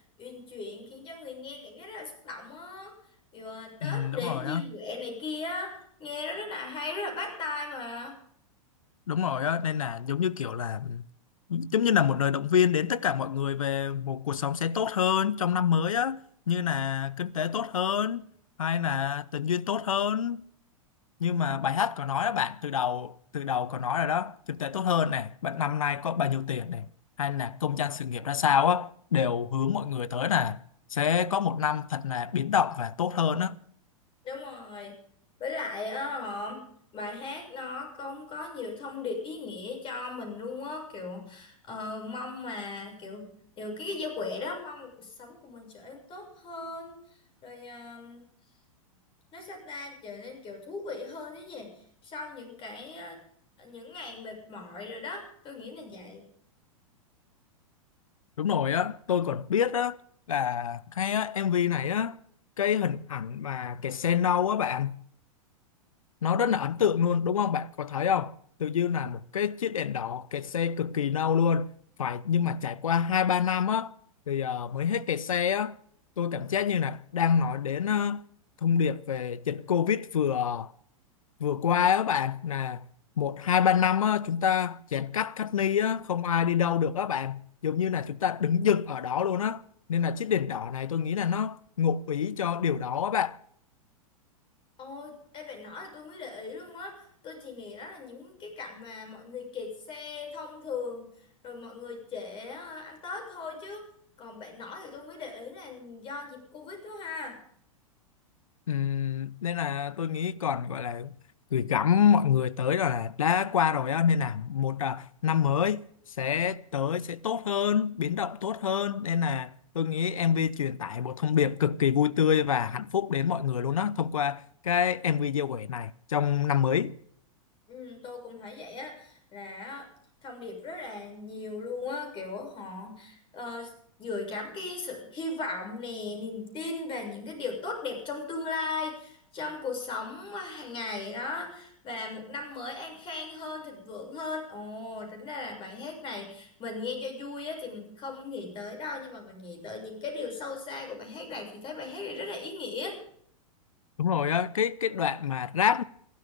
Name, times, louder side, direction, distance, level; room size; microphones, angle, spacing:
voice 1, 0.2-2.9 3.3-8.2 34.2-35.0 35.4-36.6 36.9-48.2 49.3-53.2 53.6-56.2 94.8-101.1 101.4-103.8 104.2-107.4 127.7-129.9 130.2-133.7 134.0-153.0, left 3 dB, 30° left, 6.8 m, -38 dB
voice 2, 3.8-4.6 9.1-11.0 11.5-16.2 16.5-18.2 18.6-20.4 21.2-26.9 27.2-30.6 30.9-33.6 58.4-60.0 60.3-62.2 62.6-65.0 66.2-68.3 68.6-71.7 72.0-73.9 74.3-75.8 76.2-78.2 78.6-80.7 81.4-82.8 83.2-89.6 89.9-93.4 108.7-111.1 111.5-115.8 116.2-127.0 154.0-155.8, left 8 dB, 70° left, 0.7 m, -27 dB
28.0 x 12.5 x 3.7 m
figure-of-eight pair, 100°, 18 cm